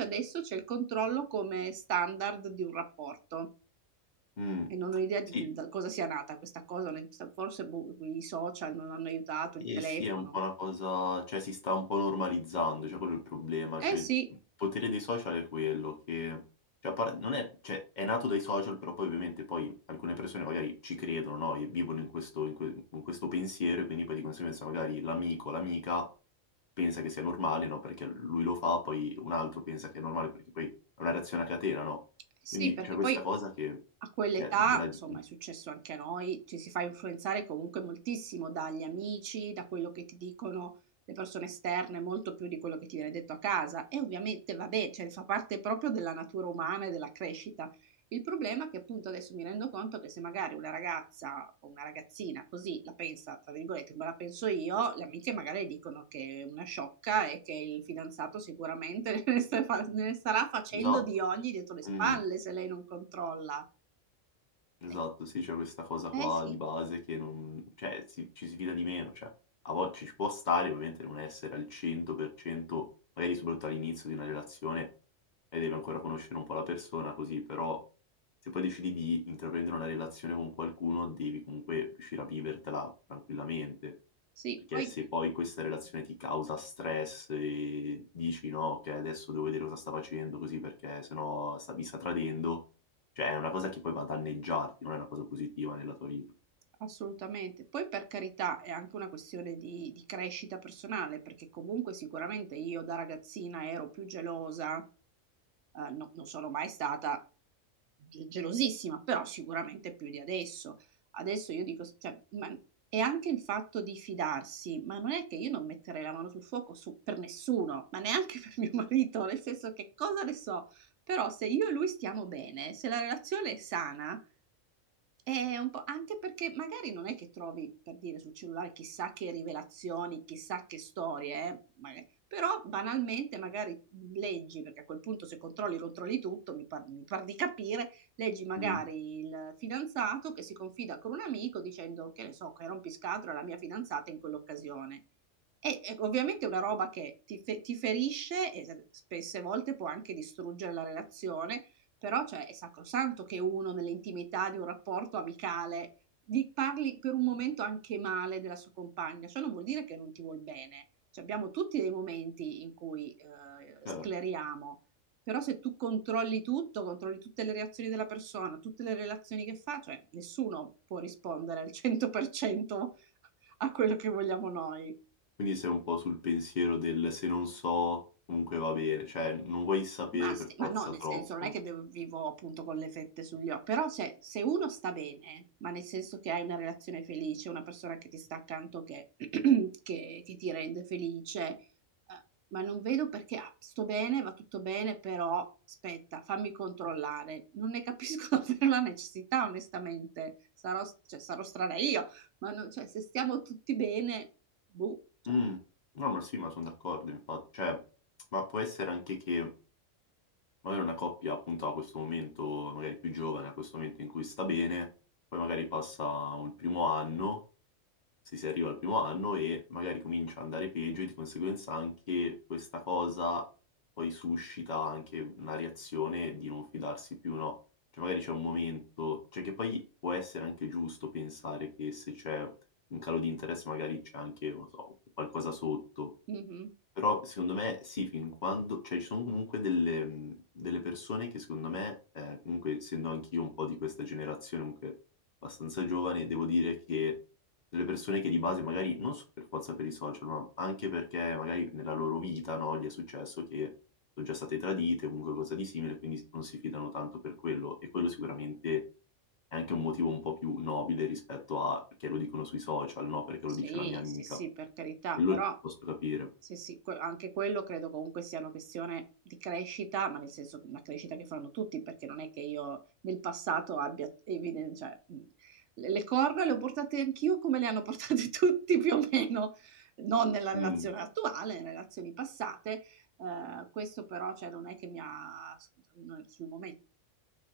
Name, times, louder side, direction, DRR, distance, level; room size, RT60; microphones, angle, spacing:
voice 1, 0.0-3.5 4.7-10.4 13.8-14.3 32.5-33.2 34.2-40.7 41.1-47.7 48.1-63.7 66.1-66.5 84.4-84.9 96.8-104.8 105.7-107.2 108.0-110.7 111.1-112.6 112.9-124.2 125.3-132.0 132.3-145.0 145.6-148.8 149.1-151.7 152.0-155.9 156.3-160.8 161.1-164.8 165.3-172.9 173.6-174.9 180.1-191.6 192.1-192.2 192.5-195.5 195.8-200.3 200.6-204.3 204.7-205.0 205.3-205.4 236.3-236.7 263.6-265.6 266.5-285.6 286.0-286.8, right 7 dB, 70° right, 8 dB, 0.9 m, -35 dB
voice 2, 4.4-4.7 5.3-5.5 9.6-14.1 14.6-16.4 16.8-26.1 26.8-30.7 31.0-32.0 32.5-33.8 34.4-34.9 60.7-61.0 61.8-62.2 64.8-69.3 69.6-72.9 73.2-74.9 75.5-77.8 78.5-83.9 84.7-92.6 93.2-96.2 138.6-138.8 163.8-164.1 175.4-178.0 178.3-181.5 205.3-205.6 205.9-207.8 208.3-209.5 210.6-214.9 215.3-217.4 218.3-223.5 224.0-227.6 228.0-232.5 232.9-234.9 235.2-236.1 237.0-244.9 245.4-247.2 247.7-253.7 254.2-258.8 259.5-264.4 265.2-266.3 280.5-280.9, left 4 dB, 55° left, 5 dB, 0.5 m, -34 dB
6.0 x 2.4 x 2.8 m, 0.34 s
omnidirectional pair, 1.3 m